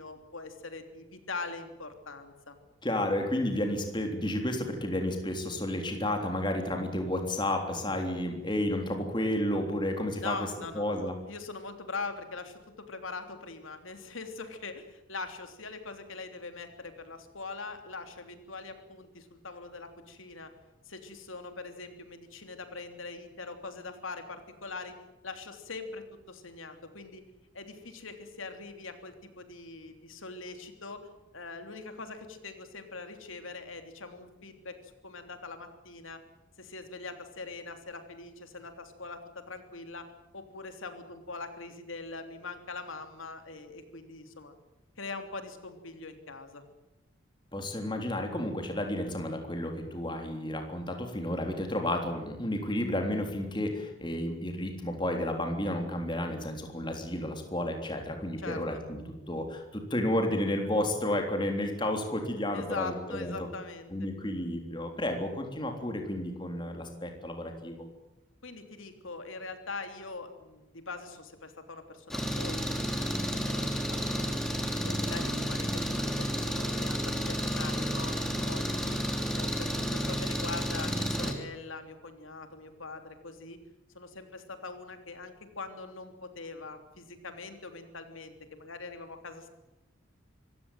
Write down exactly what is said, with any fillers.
può essere di vitale importanza. Chiaro, e quindi vieni spe dici questo perché vieni spesso sollecitata, magari tramite WhatsApp, sai: "Ehi, non trovo quello", oppure "Come si fa No, questa no, no, cosa?" io sono molto brava perché lascio tutto preparato prima, nel senso che lascio sia le cose che lei deve mettere per la scuola, lascio eventuali appunti sul tavolo della cucina, se ci sono per esempio medicine da prendere, iter o cose da fare particolari, lascio sempre tutto segnato, quindi è difficile che si arrivi a quel tipo di di sollecito. Ehm, l'unica cosa che ci tengo sempre a ricevere è, diciamo, un feedback su come è andata la mattina, se si è svegliata serena, se era felice, se è andata a scuola tutta tranquilla, oppure se ha avuto un po' la crisi del: "Mi manca la mamma", e e quindi insomma crea un po' di scompiglio in casa. Posso immaginare. Comunque c'è da dire, insomma, da quello che tu hai raccontato finora, avete trovato un un equilibrio almeno finché, ehm, il ritmo poi della bambina non cambierà, nel senso con l'asilo, la scuola, eccetera. Quindi per ora è Certo. quindi tutto tutto in ordine nel vostro ecco, nel nel caos quotidiano, però avete Esatto, trovato un esattamente. equilibrio. Prego, continua pure quindi con l'aspetto lavorativo. Quindi ti dico, in realtà io, mhmm, di base son sempre stata una persona molto insomma abbastanza gestionale, no, ehm, per tutto quello che riguarda mia sorella, mio cognato, mio padre, così, sono sempre stata una che anche quando non poteva fisicamente o mentalmente, che magari arrivavo a casa s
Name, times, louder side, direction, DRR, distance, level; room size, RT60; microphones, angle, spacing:
voice 1, 0.0-2.6 10.2-20.5 20.8-24.9 25.2-27.2 27.5-31.0 31.3-36.2 36.6-39.2 39.5-40.0 40.3-44.5 45.0-46.6 58.4-58.6 62.5-63.9 68.4-74.4 74.7-83.6 83.9-89.5, left 3 dB, 80° left, 7 dB, 3.2 m, -42 dB
voice 2, 2.8-10.4 10.8-11.1 47.5-59.0 59.3-63.5 63.9-67.9, left 1 dB, 25° left, 4 dB, 3.5 m, -31 dB
Engine, 72.1-81.3, equal, ahead, 3.0 m, -31 dB
25.5 x 15.5 x 9.2 m, 0.99 s
head